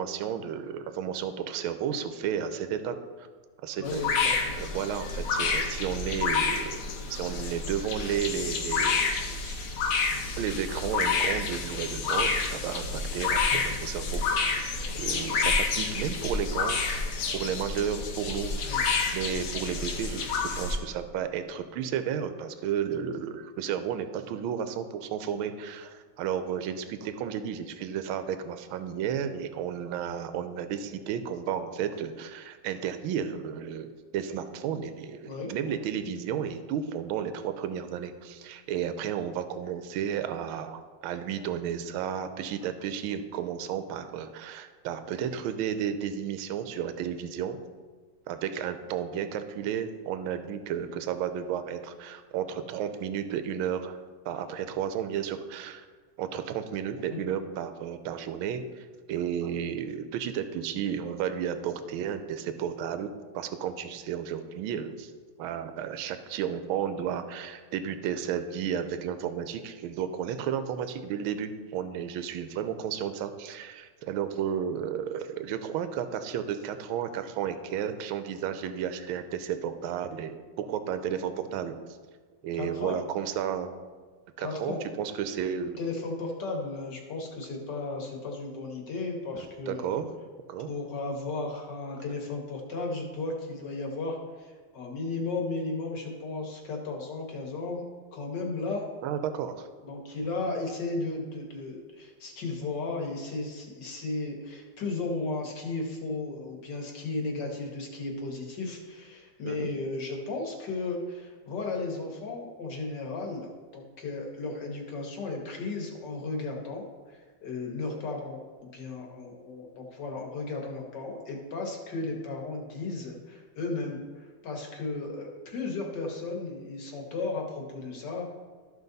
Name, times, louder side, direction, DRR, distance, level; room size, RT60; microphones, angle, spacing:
voice 1, 0.0-3.3 3.6-4.2 4.6-6.8 7.1-9.1 9.4-9.7 10.4-16.8 17.3-18.7 19.1-47.6 48.3-54.0 54.2-55.8 56.2-65.1 65.4-81.7 82.4-83.7 84.4-85.8 89.3-90.1 90.5-90.7 99.0-99.7 109.4-109.7, right 8 dB, 75° right, 10 dB, 1.4 m, -33 dB
voice 2, 3.8-4.5 18.7-18.8 35.2-35.7 57.1-57.2 82.6-83.0 84.4-84.8 85.8-89.9 90.7-97.8 98.1-98.9 99.8-128.3, left 3 dB, 55° left, 1 dB, 1.8 m, -35 dB
sound 1, 3.9-20.8, left 4 dB, 75° left, 1.8 m, -29 dB
13.0 x 5.4 x 4.0 m, 1.5 s
omnidirectional pair, 2.4 m